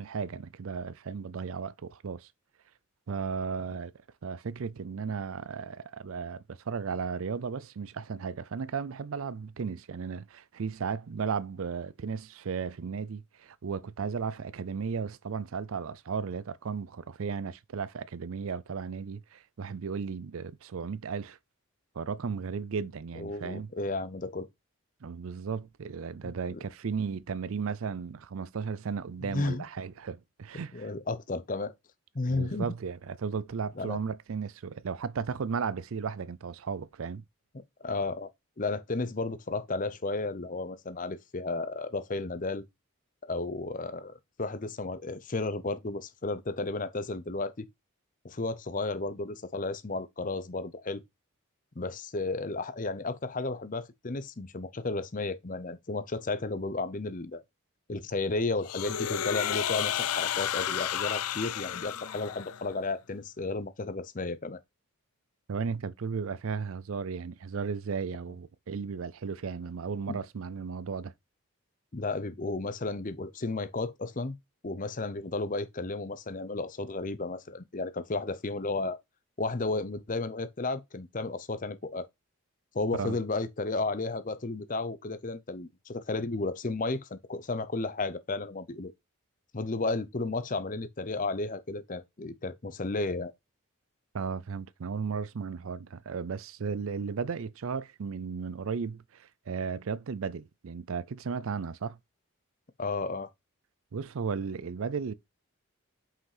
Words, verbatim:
حاجة أنا كده فاهم بضيع وقت وخلاص. ف... ففكرة إن أنا أبقى بتفرج على رياضة بس مش أحسن حاجة. فأنا كمان بحب ألعب تنس، يعني أنا في ساعات بلعب تنس في, في النادي. وكنت عايز ألعب في أكاديمية، بس طبعا سألت على الأسعار لقيت أرقام خرافية، يعني عشان تلعب في أكاديمية أو تبع نادي واحد بيقول لي ب سبعمية ألف. فالرقم غريب جدا يعني اوه، فاهم. ايه يا عم ده كله؟ بالظبط، ده ده يكفيني تمرين مثلا خمستاشر سنة قدام ولا حاجة. اكتر كمان. بالظبط، يعني هتفضل تلعب لا طول لا. عمرك تنس، و- لو حتى هتاخد ملعب يا سيدي لوحدك انت واصحابك فاهم. اه آه. لا لا، التنس برضو اتفرجت عليها شوية، اللي هو مثلا عارف فيها رافائيل نادال، او آه، في واحد لسه مع- فيرر برضو، بس فيرر ده تقريبا اعتزل دلوقتي. وفي واد صغير برضو لسه طالع اسمه الكراز برضو حلو. بس آه، الأح- يعني اكتر حاجة بحبها في التنس مش الماتشات الرسمية كمان، يعني في ماتشات ساعتها اللي بيبقوا عاملين ال- الخيرية والحاجات دي، بيفضلوا يعملوا فيها مثلا حركات او بيبقى اجرها كتير، يعني دي اكتر حاجة بحب اتفرج عليها على التنس غير الماتشات الرسمية كمان. ثواني، انت بتقول بيبقى فيها هزار، يعني هزار ازاي او ايه اللي بيبقى الحلو فيها؟ يعني انا اول مرة اسمع عن الموضوع ده. لا، بيبقوا مثلا بيبقوا لابسين مايكات اصلا، ومثلا بيفضلوا بقى يتكلموا، مثلا يعملوا اصوات غريبه مثلا، يعني كان في واحده فيهم اللي هو واحده و- دايما وهي بتلعب كانت بتعمل اصوات يعني بقها. فهو بقى اه. فضل بقى يتريقوا عليها بقى طول البتاع، وكده كده انت الماتشات الخياليه دي بيبقوا لابسين مايك، فانت كو- سامع كل حاجه فعلا هما بيقولوا. فضلوا بقى طول الماتش عمالين يتريقوا عليها كده، كانت كانت مسليه يعني. اه فهمتك، انا اول مرة اسمع عن الحوار ده. آه، بس اللي اللي بدأ يتشهر من من قريب آه، رياضة البادل، يعني انت اكيد سمعت عنها صح؟ اه اه. بص، هو ال- البادل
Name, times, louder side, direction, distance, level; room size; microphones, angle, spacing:
voice 1, 0.0-2.3 3.1-3.9 4.2-21.4 21.9-23.7 25.0-30.9 32.3-37.2 65.5-71.1 83.0-83.2 94.1-102.0 103.9-105.1, right 5 dB, 70° right, 0.4 m, -35 dB
voice 2, 23.2-24.5 26.5-26.6 29.2-29.6 30.7-31.7 32.1-32.7 33.8-34.0 37.8-38.3 38.6-42.7 43.2-47.7 48.2-51.0 51.8-57.4 57.9-64.6 70.1-70.2 71.9-74.4 74.6-79.0 79.4-82.1 82.7-88.9 89.5-93.3 102.8-103.3, left 3 dB, 35° left, 0.7 m, -33 dB
sound 1, 58.6-62.7, left 10 dB, 85° left, 0.5 m, -32 dB
5.8 x 5.3 x 4.9 m
head